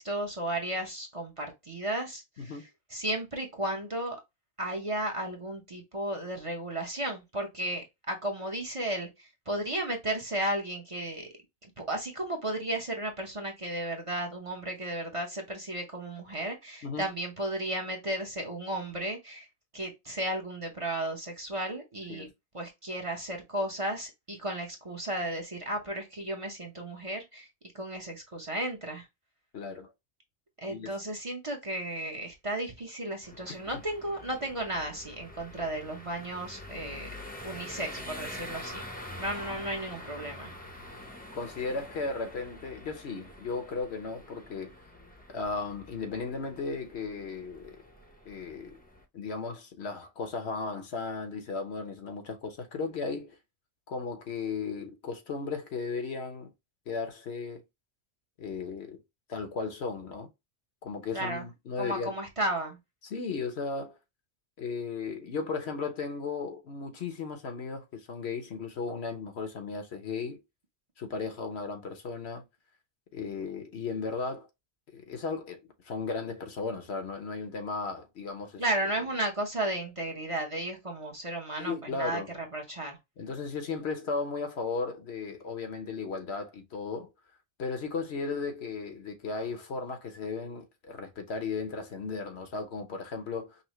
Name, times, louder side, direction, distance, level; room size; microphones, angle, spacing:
voice 1, 0.0-2.6 2.9-4.2 4.6-11.3 11.8-19.5 19.7-22.3 22.5-27.5 27.7-29.1 30.6-37.1 37.4-38.8 39.2-40.5 61.1-61.5 61.8-62.8 78.6-83.0, right 1 dB, 30° right, 0.8 m, -34 dB
voice 2, 29.5-29.9 30.7-30.9 33.5-33.8 41.3-44.8 45.3-47.8 48.2-48.8 49.1-53.4 53.9-56.5 56.9-57.6 58.4-59.0 59.3-60.3 60.8-62.1 63.0-64.0 64.6-70.4 71.0-72.4 73.1-74.5 74.9-78.6 81.6-82.3 83.2-87.1 87.6-93.6, left 4 dB, 65° left, 1.1 m, -35 dB
sound 1, 33.2-49.0, left 1 dB, 10° left, 0.7 m, -46 dB
5.6 x 2.1 x 3.0 m
omnidirectional pair, 1.2 m